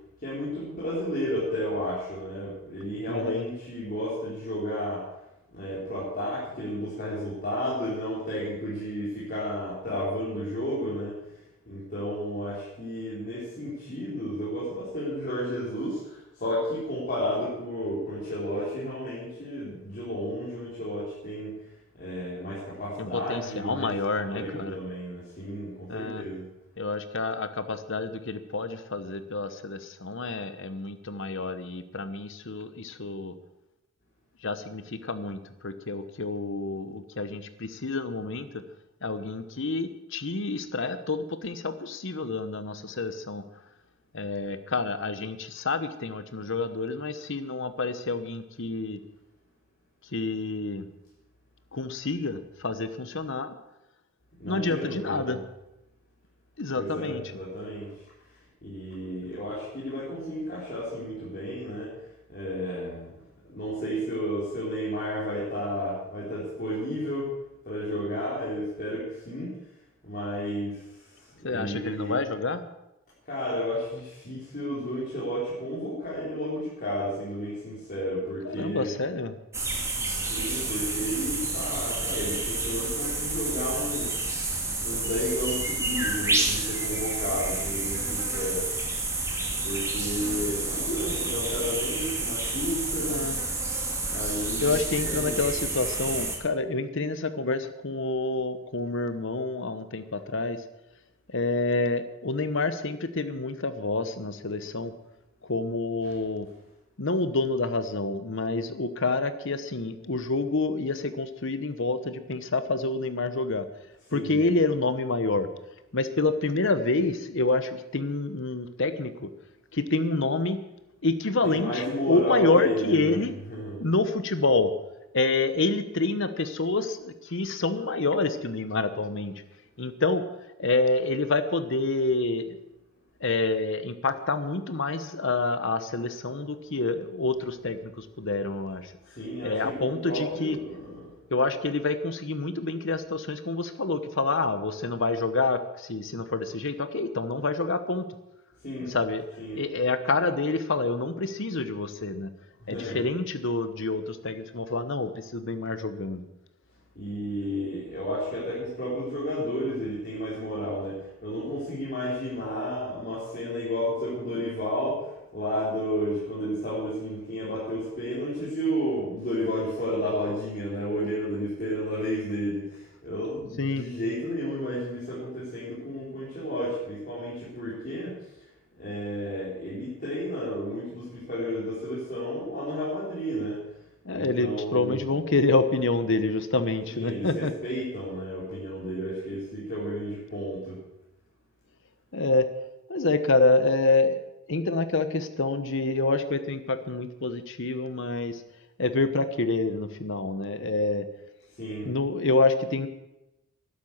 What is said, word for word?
que é muito brasileiro até, eu acho, né? Ele realmente uhum. gosta de jogar é, pro ataque, querendo buscar resultado, ele não é um técnico de ficar travando o jogo, né? Então, acho que nesse sentido, eu gosto bastante do Jorge Jesus, só que comparado com, com o Ancelotti, realmente, de longe, o Ancelotti tem é, mais capacidade. Tem potencial mais maior, né, cara? Também, assim, com certeza. É. Eu acho que a, a capacidade do que ele pode fazer pela seleção é, é muito maior e para mim isso, isso já significa muito, porque o que, eu, o que a gente precisa no momento é alguém que te extraia todo o potencial possível da, da nossa seleção. É, cara, a gente sabe que tem ótimos jogadores, mas se não aparecer alguém que, que consiga fazer funcionar, não, não adianta de nada. Exatamente. Exatamente. E eu acho que ele vai conseguir encaixar assim, muito bem, né? É, não sei se o, se o Neymar vai estar vai tá disponível para jogar, eu espero que sim, mas... Você acha ele... que ele não vai jogar? Cara, eu acho difícil do Ancelotti convocar ele logo de cara, sendo bem sincero, porque... Caramba, sério? Ele tá... Ele tem que jogar uns dez anos seguidos, de ser convocado, sendo bem sincero. Porque... é um cara bem machuca, né? Aí... Eu acho que entra naquela situação... Cara, eu entrei nessa conversa com o, com o meu irmão há um tempo atrás... É, o Neymar sempre teve muita voz na seleção como não o dono da razão, mas o cara que assim o jogo ia ser construído em volta de pensar fazer o Neymar jogar, porque ele era o nome maior. Mas pela primeira vez eu acho que tem um, um técnico que tem um nome equivalente ou maior que ele no futebol. É, ele treina pessoas que são maiores que o Neymar atualmente. Então É, ele vai poder é, impactar muito mais a, a seleção do que outros técnicos puderam, eu acho. Sim, é, a ponto de que eu acho que ele vai conseguir muito bem criar situações como você falou, que falar, ah, você não vai jogar se, se não for desse jeito, ok, então não vai jogar, ponto. Sim, sabe? Sim. É, é a cara dele falar, eu não preciso de você, né? É, é. diferente do, de outros técnicos que vão falar, não, eu preciso do Neymar jogando. E eu acho que até com os próprios jogadores ele tem mais moral, né? Eu não consigo imaginar uma cena igual aconteceu com o Dorival, lá do, de quando eles estavam decidindo quem ia bater os pênaltis e o Dorival de fora da rodinha, né? Olhando ali, esperando a vez dele. Eu Sim. de jeito nenhum imagino isso acontecendo com, com o Ancelotti, principalmente porque é, ele treina muitos dos principais jogadores da seleção lá no Real Madrid, né? É, eles então, provavelmente vão querer a opinião dele justamente, né? Eles respeitam, né, a opinião dele, acho que esse que é o grande ponto. É, mas é, cara, é, entra naquela questão de, eu acho que vai ter um impacto muito positivo, mas é ver pra querer no final, né? É, Sim. No, eu acho que tem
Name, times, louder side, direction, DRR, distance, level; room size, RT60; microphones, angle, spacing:
voice 1, 0.2-5.0 5.5-11.2 11.7-21.5 21.9-26.5 54.4-55.4 56.7-58.0 58.6-61.9 62.3-63.1 63.5-67.3 67.6-69.5 70.0-72.1 73.3-78.9 80.3-84.3 84.8-88.7 89.6-93.2 94.1-94.8 95.0-95.4 106.0-106.1 114.1-114.4 121.4-123.2 123.5-123.8 139.2-141.1 148.6-149.0 149.4-149.6 152.6-153.0 156.9-178.1 178.7-183.8 184.1-185.1 186.8-190.8 201.6-201.9, equal, 45° left, -8 dB, 4.5 m, -32 dB
voice 2, 3.1-3.4 23.0-24.8 25.9-26.2 26.8-33.3 34.4-38.6 39.0-43.4 44.1-49.0 50.1-50.9 51.7-53.5 54.4-55.4 56.6-57.2 71.4-72.6 78.4-79.3 93.1-93.4 94.6-100.6 101.3-104.9 105.4-106.5 107.0-113.7 114.1-115.5 115.9-119.3 119.7-120.6 121.0-123.4 123.8-124.7 125.1-129.4 129.8-130.2 130.6-132.6 133.2-138.9 139.4-140.6 141.3-148.1 148.9-149.2 149.5-152.3 152.7-156.3 173.6-173.9 184.0-187.5 192.1-192.5 192.9-194.2 194.5-198.4 198.8-201.1 201.8-202.9, left 3 dB, 65° left, 11 dB, 1.1 m, -27 dB
sound 1, 79.5-96.4, right 2 dB, 15° right, 2.5 m, -29 dB
12.0 x 12.0 x 7.4 m, 0.93 s
head